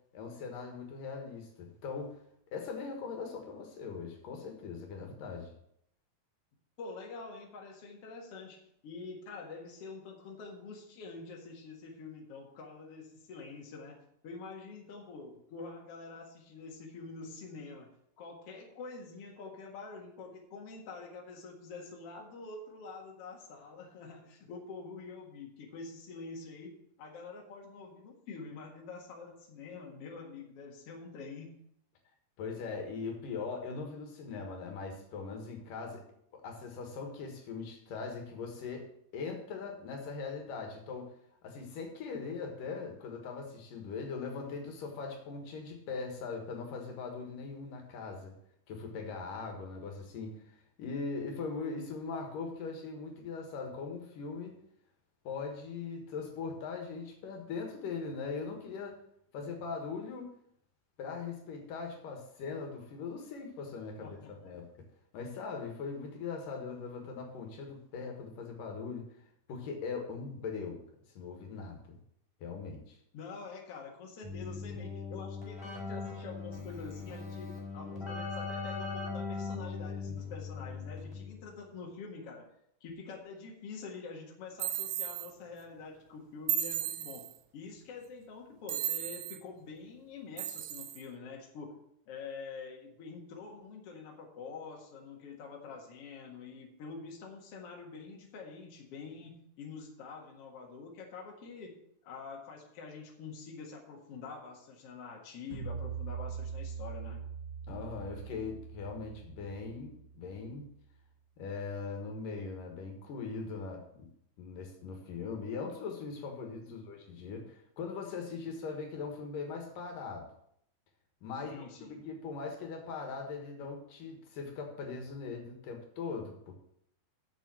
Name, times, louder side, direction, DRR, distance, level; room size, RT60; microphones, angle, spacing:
voice 1, 0.1-2.2 2.5-5.5 32.4-36.0 36.3-38.9 39.1-41.1 41.4-48.3 48.7-54.6 55.2-59.0 59.3-60.3 61.0-64.2 64.4-64.7 65.1-69.1 69.5-70.8 71.2-72.0 72.4-73.0 107.7-110.7 111.4-114.1 114.4-120.3 121.2-126.5, left 4 dB, 75° left, 3 dB, 3.1 m, -40 dB
voice 2, 6.8-17.9 18.2-26.7 27.0-31.5 64.0-64.5 73.1-82.5 82.8-87.3 87.5-91.8 92.1-101.7 102.0-107.2 116.7-116.9 121.3-121.9, left 4 dB, 50° left, 0 dB, 2.4 m, -46 dB
Keyboard (musical), 74.2-81.5, left 4 dB, 15° left, 4.7 m, -40 dB
sound 1, 84.6-85.3 86.5-87.4 88.7-89.4 90.4-91.0, right 10 dB, 75° right, 2.0 m, -34 dB
sound 2, 105.5-110.5, right 6 dB, 60° right, 3.3 m, -42 dB
7.1 x 7.1 x 7.4 m, 0.71 s
omnidirectional pair, 3.9 m